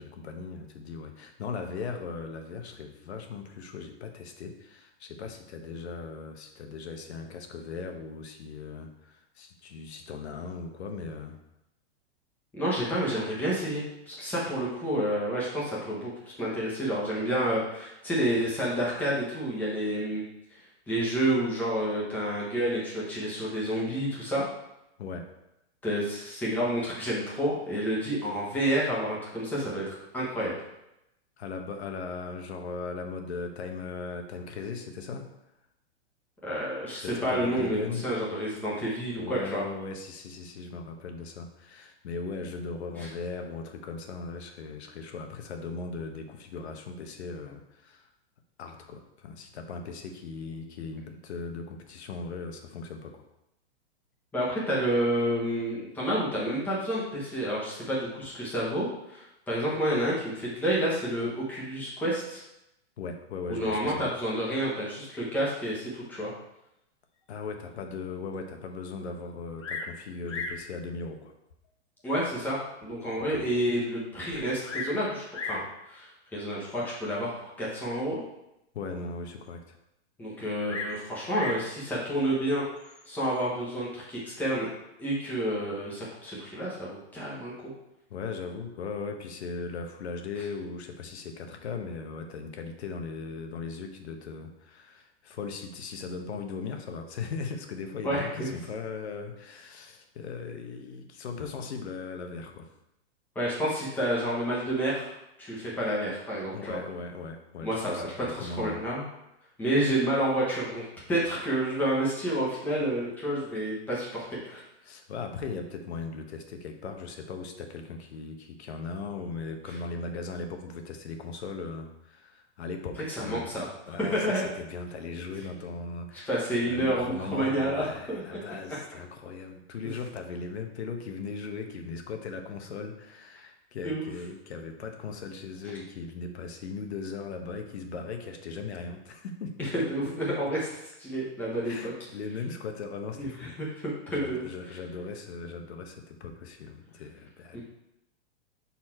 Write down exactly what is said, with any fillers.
La compagnie, tu te dis ouais. Non, la V R, euh, la V R, je serais vachement plus chaud. J'ai pas testé. Je sais pas si tu as déjà, euh, si t'as déjà essayé un casque V R ou si, euh, si tu si t'en as un ou quoi, mais euh, Non, j'ai pas, mais j'aimerais bien essayer. Parce que ça, pour le coup, euh, ouais, je pense que ça pourrait beaucoup plus m'intéresser. Genre, j'aime bien, euh, tu sais, les salles d'arcade et tout, où il y a les, les jeux où, genre, euh, t'as un gun et tu dois tirer sur des zombies, tout ça. ouais. T'as- C'est grave mon truc, j'aime trop. Et je le dis, en V R, avoir un truc comme ça, ça va être incroyable. À la, bo- à la, genre euh, à la mode euh, Time, euh, Time Crisis, c'était ça? Euh, je Le sais truc pas le avec nom, les mais guns? c'est un genre de Resident Evil ou quoi, tu Ouais, ouais, vois. ouais, si, si, si, si, je me rappelle de ça. Mais ouais, un jeu d'horreur en V R ou un truc comme ça, en vrai, je serais, je serais chaud. Après, ça demande euh, des configurations P C euh, hard, quoi. Enfin, si t'as pas un P C qui, qui est de, de compétition, en vrai, ça fonctionne pas, quoi. Bah après, t'as le... T'en as où t'as même pas besoin de P C. Alors, je sais pas du coup ce que ça vaut. Par exemple, moi, il y en a un qui me fait de l'œil, là, c'est le Oculus Quest, Ouais, ouais, ouais, où je vois ce que normalement, c'est. t'as besoin de rien, t'as juste le casque et c'est tout, tu vois. Ah ouais, t'as pas de, ouais, ouais, t'as pas besoin d'avoir euh, ta config de P C à deux mille euros, quoi. Ouais, c'est ça. Donc, en Ok. vrai, et le prix reste raisonnable, je crois. Enfin, raisonnable, je crois que je peux l'avoir pour quatre cents euros. Ouais, non, oui, c'est correct. Donc, euh, franchement, euh, si ça tourne bien, sans avoir besoin de trucs externes, et que euh, ça coûte ce prix-là, ça vaut carrément le coup. Ouais, j'avoue. Ouais, ouais, ouais, puis c'est la Full H D ou je sais pas si c'est quatre K, mais euh, ouais, t'as une qualité dans les, dans les yeux qui doit être euh, folle. Si, t- si ça donne pas envie de vomir, ça va. Parce que des fois, il y a des gens qui sont pas, Ouais. euh, euh, qui sont un peu sensibles à la V R, quoi. Ouais, je pense que si t'as genre le mal de mer, tu fais pas la verre, par exemple, tu Ouais, vois. ouais, ouais, ouais, Moi, du ça coup, va, ça j'ai peut pas trop être ce moins. problème-là. Mais j'ai mal en voiture, donc peut-être que je vais investir, au final, euh, tu vois, je vais pas supporter. Ouais, après, il y a peut-être moyen de le tester quelque part. Je sais pas où si t'as quelqu'un qui, qui, qui en a un, ou, mais comme dans les magasins à l'époque, on pouvait tester les consoles. euh, à En l'époque, fait, ça ça. me manque ça. Ouais, ça c'était bien, t'allais jouer dans ton, Je passais dans une heure en Micromania. Micromania. Ouais, la base, c'était incroyable. Tous les jours, t'avais les mêmes pélos qui venaient jouer, qui venaient squatter la console, qui, De ouf. qui, qui avaient pas de console chez eux et qui venaient passer une ou deux heures là-bas et qui se barraient, qui achetaient jamais rien. De ouf. En vrai, c'était stylé, la bonne époque. Les mêmes squatteurs, ah non, c'était fou. J'a- De j'a- ouf. J'adorais ce, j'adorais cette époque aussi, hein. C'était- bah,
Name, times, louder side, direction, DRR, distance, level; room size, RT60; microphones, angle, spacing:
voice 1, 0.0-11.4 25.0-25.3 31.4-35.3 37.0-38.2 39.2-48.1 48.6-53.2 63.0-64.1 67.3-71.3 73.1-73.4 78.7-79.8 88.1-102.7 106.5-108.8 114.8-140.1 141.6-147.6, left 4 dB, 65° left, 5 dB, 1.1 m, -38 dB
voice 2, 12.5-16.1 16.4-20.2 20.5-20.6 20.9-24.4 25.8-30.5 36.4-39.6 43.0-43.1 54.3-62.4 63.5-66.3 72.0-78.2 80.2-82.6 83.0-84.7 85.0-87.7 98.0-98.5 103.3-105.1 105.4-106.8 107.6-109.0 109.6-114.6 123.1-123.6 124.0-124.5 126.3-128.4 133.8-134.1 139.6-141.9 143.2-143.3 143.6-144.4 147.5-147.6, right 1 dB, 5° left, -7 dB, 1.1 m, -29 dB
Bird vocalization bird call bird song, 69.6-70.0 70.3-70.7 71.5-71.6 72.2-72.3 72.8-72.9 73.1-73.2 74.3-75.0 75.3-75.7 76.7-77.0 80.6-81.7 82.8-83.2, left 3 dB, 25° left, 0.4 m, -36 dB
6.3 x 4.3 x 4.4 m, 0.87 s
hypercardioid pair, 170°, 35 cm